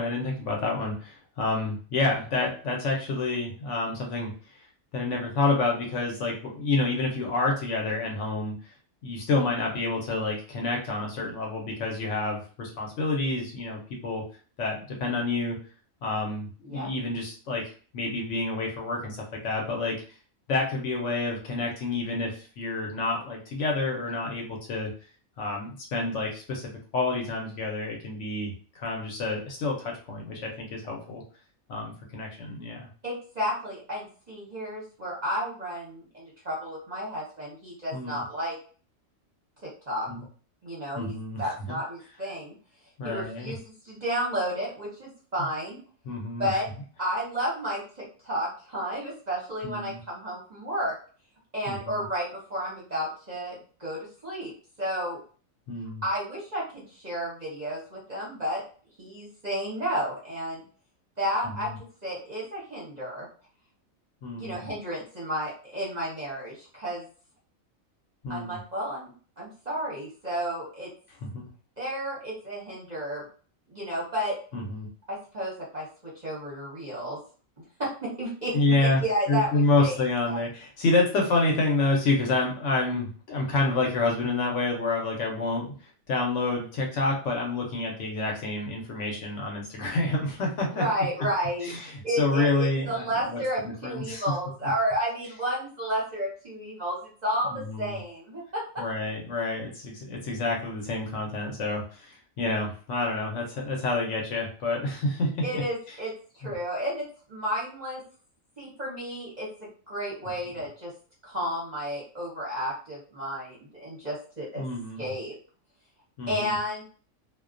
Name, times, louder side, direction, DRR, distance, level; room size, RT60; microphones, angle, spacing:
voice 1, 0.0-4.3 4.9-8.5 9.0-14.2 14.6-15.6 16.0-17.6 17.9-20.0 20.5-24.9 25.4-31.2 31.7-32.9 37.9-38.2 40.1-40.2 40.9-41.8 43.0-43.5 46.0-46.6 49.6-50.0 51.7-52.0 55.7-56.0 61.4-61.8 64.2-64.6 68.2-68.6 71.2-71.5 74.5-74.9 78.5-85.7 86.1-90.8 91.6-93.4 93.8-94.2 97.5-98.0 98.8-105.6 106.4-106.5 114.6-115.1 116.2-116.6, left 2 dB, 65° left, 0 dB, 0.9 m, -28 dB
voice 2, 33.0-38.5 39.6-40.1 40.6-42.5 43.0-45.8 46.4-46.7 47.0-51.0 51.5-54.5 54.8-55.2 56.0-58.6 59.0-60.6 61.2-61.7 62.0-63.3 64.3-67.0 68.3-70.9 71.8-73.2 73.7-74.3 75.1-77.2 77.8-78.5 78.8-80.0 80.3-80.4 90.7-91.7 92.0-98.6 105.4-106.1 106.4-108.0 108.6-110.9 111.2-114.6 115.0-115.3 116.3-116.8, equal, 40° right, -5 dB, 0.7 m, -32 dB
2.4 x 2.1 x 2.4 m, 0.40 s
omnidirectional pair, 1.4 m